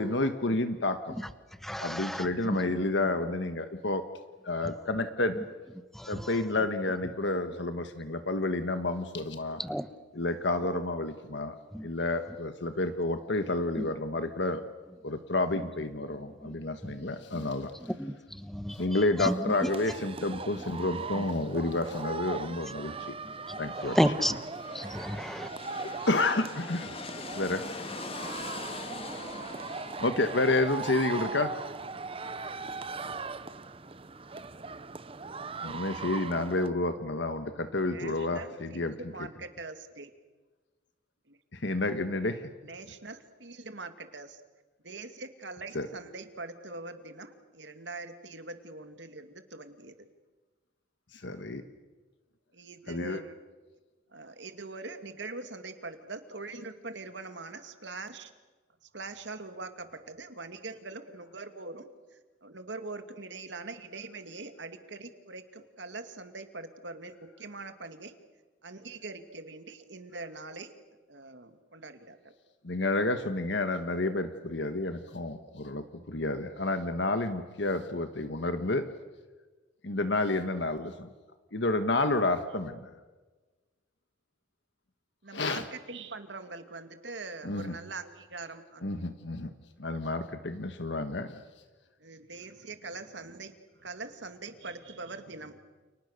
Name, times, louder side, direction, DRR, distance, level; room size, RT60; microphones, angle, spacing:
voice 1, 0.0-1.2 1.8-4.0 4.4-5.4 6.1-9.6 10.2-11.6 11.8-14.6 15.0-17.7 18.7-22.9 23.6-24.0 25.8-26.9 27.3-27.6 30.0-31.5 35.6-39.0 41.5-42.5 45.7-45.9 51.1-51.6 52.9-53.2 72.6-78.8 79.8-81.1 81.5-82.9 85.3-85.6 87.4-87.7 88.8-89.5 89.8-91.4, left 2 dB, 70° left, 9 dB, 1.5 m, -30 dB
voice 2, 1.1-3.1 5.3-5.4 5.9-6.4 7.3-7.4 9.6-9.9 11.7-11.9 13.8-13.9 16.3-16.5 16.8-19.7 20.5-20.9 21.1-21.3 23.2-24.4 24.7-25.5, equal, ahead, 11 dB, 1.1 m, -34 dB
sound 1, 19.5-36.7, right 4 dB, 30° right, 0.9 m, -39 dB
sound 2, 24.3-31.9, left 3 dB, 30° left, 2.0 m, -43 dB
voice 3, 37.9-40.1 41.3-41.4 42.6-44.4 44.8-49.9 52.5-53.3 54.1-58.3 58.8-68.1 68.6-70.7 71.1-72.3 85.2-89.0 92.0-95.6, right 3 dB, 70° right, 8 dB, 2.3 m, -43 dB
30.0 x 30.0 x 6.7 m, 1.3 s
head